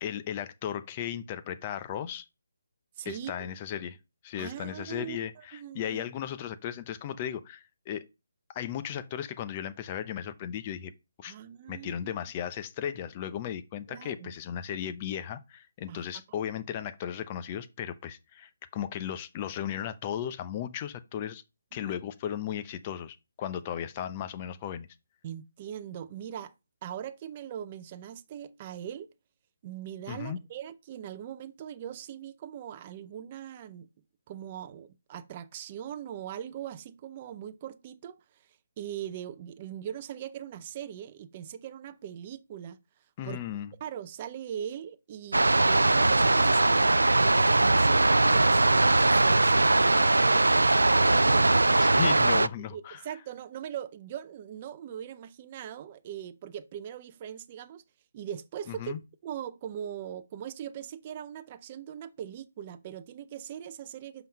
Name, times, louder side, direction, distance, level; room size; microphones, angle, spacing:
voice 1, 0.0-2.2 3.0-4.0 4.2-8.0 8.5-10.9 11.2-11.3 11.7-21.4 21.7-24.9 30.1-30.4 43.2-43.7 51.8-53.0 58.7-59.0, left 9 dB, 25° left, 0.7 m, -36 dB
voice 2, 3.0-3.5 4.4-5.2 5.5-6.0 11.3-12.1 13.9-14.3 15.9-16.1 21.8-22.0 25.2-26.5 26.8-29.1 29.6-33.9 34.3-38.5 38.8-42.8 43.2-43.4 43.8-51.6 52.7-57.8 58.1-59.0 59.2-64.3, right 10 dB, 30° right, 0.6 m, -40 dB
sound 1, 45.3-52.5, right 2 dB, 90° right, 0.4 m, -21 dB
5.9 x 5.5 x 5.4 m
figure-of-eight pair, 155°, 0 cm